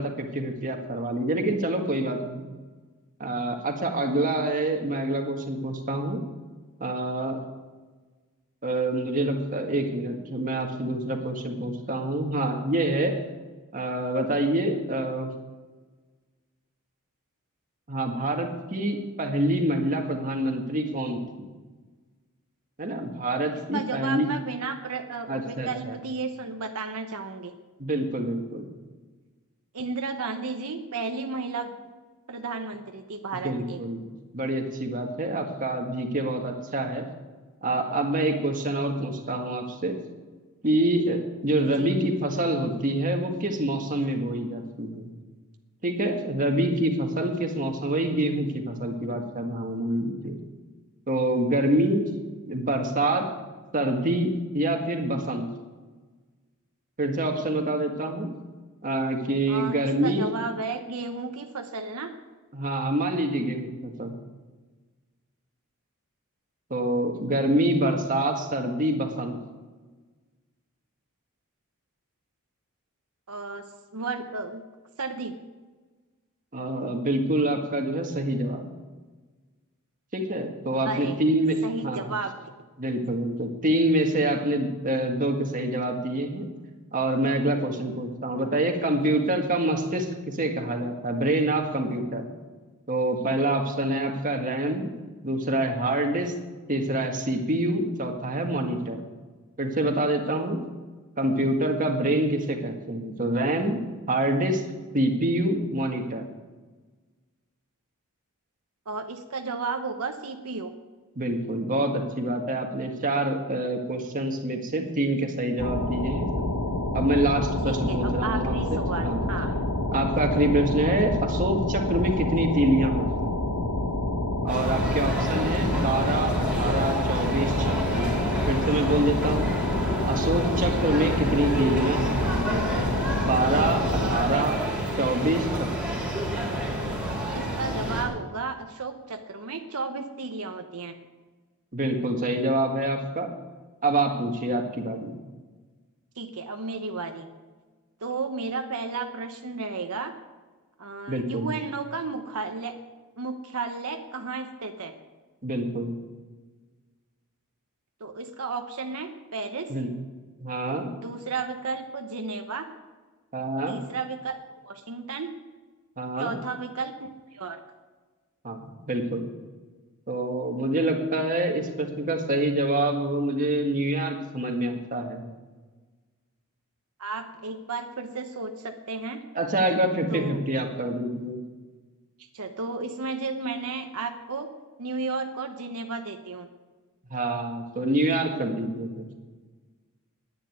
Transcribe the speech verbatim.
मतलब fifty fifty आप करवा लीजिए, लेकिन चलो कोई बात नहीं। अ, अच्छा अगला है, मैं अगला क्वेश्चन पूछता हूँ। अ, अ, मुझे लगता है, एक मिनट मैं आपसे दूसरा क्वेश्चन पूछता हूँ। हाँ ये है, अ, बताइए, अ, हाँ भारत की पहली महिला प्रधानमंत्री कौन थी? है ना, भारत की इसका जवाब पहली। मैं बिना प्र, अ, अच्छा अच्छा, विकल्प दिए सुन बताना चाहूंगी। बिल्कुल बिल्कुल। इंदिरा गांधी जी पहली महिला प्रधानमंत्री थी भारत की। बिल्कुल, बड़ी अच्छी बात है, आपका जीके बहुत अच्छा है। आ, अब मैं एक क्वेश्चन और पूछता हूँ आपसे कि जो रबी जी। की फसल होती है वो किस मौसम में बोई जाती है? ठीक है, रबी की फसल किस मौसम, वही गेहूं की फसल की बात कर रहा हूँ मान लीजिए। तो गर्मी, बरसात, सर्दी, या फिर बसंत। फिर से ऑप्शन बता देता हूँ, आ, कि आ, इसका गर्मी। जवाब है गेहूं की फसल ना। हाँ मान लीजिए गेहूं की फसल। तो गर्मी, बरसात, सर्दी, बसंत। आ, वर, अ, सर्दी। अ, बिल्कुल आपका जो है सही जवाब है। ठीक है, तो आपने अरे तीन में, सही हाँ जवाब दे। बिल्कुल बिल्कुल, तीन में से आपने अ, दो के सही जवाब दिए हैं। और मैं अगला क्वेश्चन पूछता हूँ, बताइए कंप्यूटर का मस्तिष्क किसे कहा जाता है, ब्रेन ऑफ कंप्यूटर? तो पहला ऑप्शन है आपका रैम, दूसरा है हार्ड डिस्क, तीसरा है सीपीयू, चौथा है मॉनिटर। फिर से बता देता हूँ, कंप्यूटर का ब्रेन किसे कहते हैं? तो RAM, hard disk, CPU, monitor. और इसका जवाब होगा सीपीयू। बिल्कुल, बहुत अच्छी बात है, आपने चार क्वेश्चंस में से तीन के सही जवाब दिए हैं। अब मैं लास्ट प्रश्न ठीक है, पूछ अब रहा हूँ आखिरी आपसे। सवाल। हाँ, हाँ। आपका आखिरी प्रश्न है, अशोक चक्र में कितनी तीलियां होती हैं? और आपके ऑप्शन है बारह, अठारह, चौबीस, छत्तीस। फिर से मैं बोल देता हूँ, अशोक चक्र में कितनी तीलियां हैं? बारह, अठारह, चौबीस, छत्तीस। इसका जवाब होगा अशोक चक्र में चौबीस तीलियां होती हैं। बिल्कुल सही जवाब है आपका। अब आप पूछिए, आपकी बारी। ठीक है, अब मेरी बारी। तो मेरा पहला प्रश्न रहेगा, बिल्कुल यूएनओ का मुख्यालय मुख्यालय कहाँ स्थित है? बिल्कुल तो इसका ऑप्शन है पेरिस, बिल्कुल। हाँ दूसरा विकल्प जिनेवा, हाँ तीसरा विकल्प वॉशिंगटन, हाँ चौथा विकल्प न्यूयॉर्क। हाँ बिल्कुल। तो मुझे लगता है इस प्रश्न का सही जवाब, मुझे न्यूयॉर्क समझ में आता है। आप एक बार फिर से सोच सकते हैं। अच्छा एक बार फिफ्टी तो फिफ्टी आप कर दीजिए। अच्छा, तो इसमें जो मैंने आपको न्यूयॉर्क और जिनेवा देती हूँ। हाँ तो न्यूयॉर्क कर दीजिए फिर।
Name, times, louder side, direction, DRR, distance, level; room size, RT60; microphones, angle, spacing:
voice 1, 0.0-2.5 3.2-6.2 6.8-7.4 8.6-13.2 13.7-15.3 17.9-21.5 22.8-24.3 25.3-26.0 27.8-28.7 33.4-34.0 34.3-37.0 37.6-40.0 40.6-45.1 45.8-50.4 51.1-52.0 52.5-53.3 53.7-55.5 57.0-58.3 58.8-60.3 62.5-64.2 66.7-69.4 76.5-78.7 80.1-81.6 81.8-82.1 82.8-86.5 86.9-92.3 92.9-94.9 95.2-96.3 96.7-99.0 99.6-100.6 101.2-103.8 104.1-104.6 104.9-106.3 111.2-116.4 116.9-119.3 119.9-123.3 124.4-128.1 128.5-129.5 130.0-132.7 133.2-134.6 135.0-135.7 141.7-143.3 143.8-145.2 151.1-151.5 155.4-156.0 159.7-159.9 160.4-160.9 163.3-163.8 166.0-166.4 168.4-169.3 170.1-175.2 179.3-181.4 187.1-189.0, right 1 dB, 35° right, 3 dB, 1.7 m, -26 dB
voice 2, 23.7-27.5 29.7-31.7 32.3-33.8 41.6-41.9 59.5-62.1 73.3-73.6 73.9-74.6 75.0-75.3 80.8-81.2 81.6-82.3 108.9-110.7 117.7-119.5 134.0-134.4 137.3-141.0 146.2-147.3 148.0-150.1 150.8-152.7 153.2-154.9 158.0-159.7 161.0-162.7 163.7-165.3 166.2-167.6 177.0-179.2 180.1-180.4 182.3-184.5 184.8-186.5, right 4 dB, 85° right, 5 dB, 1.0 m, -33 dB
sound 1, 115.6-134.2, left 1 dB, 80° left, 1.8 m, -28 dB
sound 2, 124.5-138.0, equal, 5° right, 3.5 m, -29 dB
10.5 x 10.0 x 9.1 m, 1.3 s
head